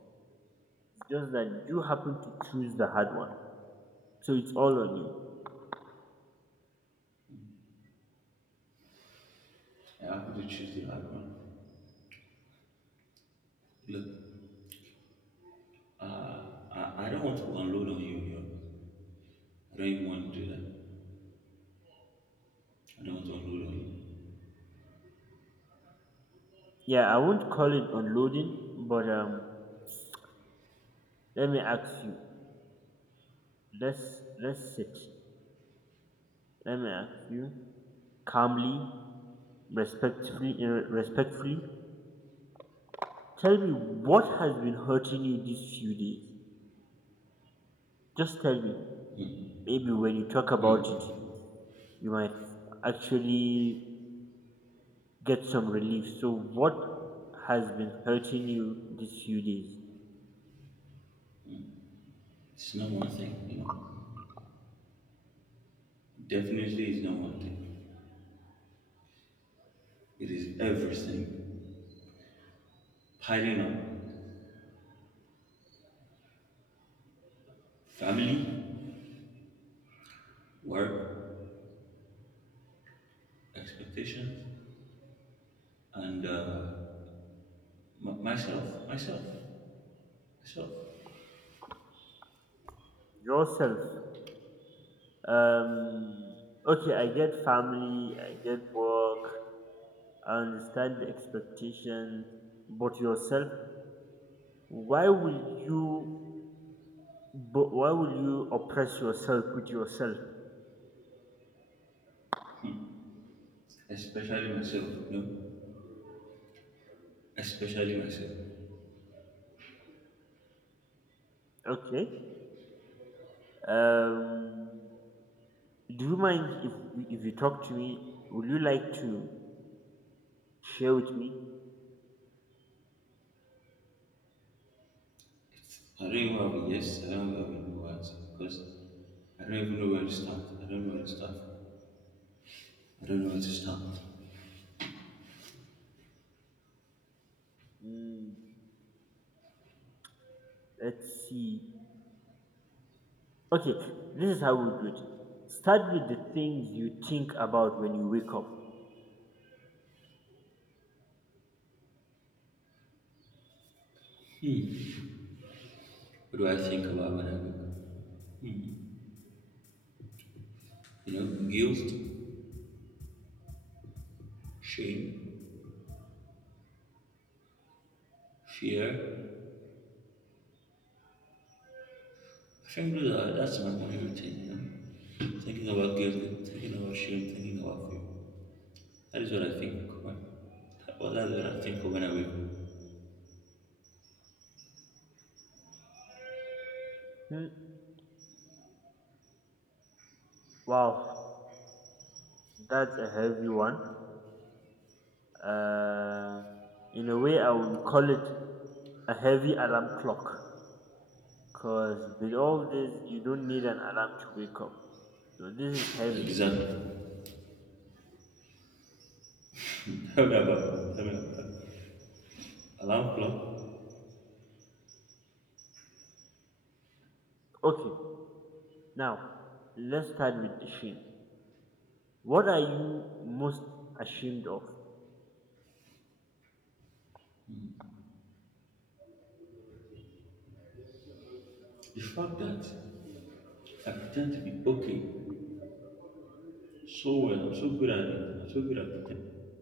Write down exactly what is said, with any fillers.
Just that you happen to choose the hard one. So it's all on you. I have to choose the hard one. Look, uh, I, I don't want to unload on you here. I don't even want to do that. I don't want to unload on you. Yeah, I won't call it unloading, but um, let me ask you. Let's let's sit. Let me ask you calmly, respectfully, uh, respectfully. Tell me what has been hurting you these few days. Just tell me. Maybe when you talk about it, you might actually get some relief. So, what has been hurting you these few days? It's not one thing, you know. Definitely, it's not one thing. It is everything piling up. Family, work, expectations, and uh, m- myself, myself, myself. Yourself. Um. Okay, I get family. I get work. I understand the expectations, but yourself. Why will you? But why will you oppress yourself with yourself? Especially myself, you know, especially myself. Okay. Um. Do you mind if if you talk to me? Would you like to share with me? I don't even have a yes. I don't have a no answer because I don't even know where to start. I don't know where to start. I don't know where to start. Mm, let's see. Okay, this is how we do it. Start with the things you think about when you wake up. What do I think about when I wake up? You know, guilt, shame, fear. I think those are, that's my morning routine. You know, thinking about guilt, thinking about shame, thinking about fear. That is what I think when. Well, that's what I think of when I wake up. Hmm. Wow, that's a heavy one. Uh, in a way, I would call it a heavy alarm clock. Because with all this, you don't need an alarm to wake up. So this is heavy. Exactly. Tell me about it. Tell me about it. Alarm clock. Okay, now let's start with the shame. What are you most ashamed of? The fact that I pretend to be okay so well. I'm so good at it. I'm so good at pretending.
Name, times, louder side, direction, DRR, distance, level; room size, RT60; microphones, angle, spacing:
voice 1, 1.1-3.3 4.2-5.1 26.9-29.4 31.4-32.2 33.7-34.1 34.4-34.6 34.9-35.1 36.7-37.5 38.3-38.8 39.7-41.6 43.4-46.2 48.2-48.7 49.7-50.9 52.0-52.3 52.8-53.8 55.2-56.7 57.3-59.7 63.6-63.7 93.2-93.8 95.2-96.4 96.6-99.4 100.2-102.2 102.7-103.5 104.7-106.1 107.3-110.2 121.6-122.1 123.6-124.9 125.9-128.0 128.3-129.3 130.6-131.3 147.8-148.3 150.8-150.9 151.2-151.6 153.5-154.9 155.6-158.4 197.3-197.5 200.7-201.1 202.7-203.8 205.4-206.4 206.9-208.2 209.1-210.4 211.5-214.7 215.4-216.3 227.6-227.9 229.0-229.2 229.8-231.0 232.2-233.6 234.0-234.6, right 1 dB, 10° right, 9 dB, 0.7 m, -30 dB
voice 2, 9.8-11.3 13.9-14.0 15.4-15.6 16.0-18.5 19.7-20.6 23.0-23.9 49.2-49.3 50.6-50.8 59.2-59.3 61.5-61.7 62.6-64.0 66.2-67.5 70.2-71.3 73.2-73.7 77.9-78.5 80.0-80.2 80.6-80.9 83.5-84.4 85.9-86.7 88.0-89.3 90.4-90.7 91.1-91.3 92.0-92.1 98.1-98.3 107.2-107.3 112.6-112.7 113.9-115.6 115.8-116.3 116.9-117.0 117.4-118.4 119.1-119.2 119.6-119.8 122.7-123.3 127.0-127.2 128.1-128.3 136.0-138.1 138.4-138.6 139.4-141.3 142.5-142.7 143.0-143.8 144.3-144.5 144.8-144.9 145.3-145.5 150.3-150.4 164.3-165.0 165.4-166.1 166.3-167.5 168.4-168.8 171.1-171.8 174.6-175.1 175.5-175.6 178.5-179.0 181.7-182.0 182.6-184.7 185.1-188.0 189.1-189.8 190.0-190.1 190.8-192.3 195.9-197.1 206.8-207.2 209.0-209.1 213.4-213.7 215.7-216.8 217.3-217.4 219.5-221.9 222.3-223.4 225.7-225.8 237.5-237.7 239.5-239.8 240.7-241.4 241.8-242.7 243.1-248.2 248.5-249.1, right 2 dB, 40° right, 3 dB, 2.2 m, -35 dB
sound 1, 167.7-168.7 169.2-169.3 169.6-169.7 170.0-172.6 173.0-173.1 173.5-176.0, left 1 dB, 55° left, 2.3 m, -49 dB
27.5 x 14.5 x 7.3 m, 2.1 s
head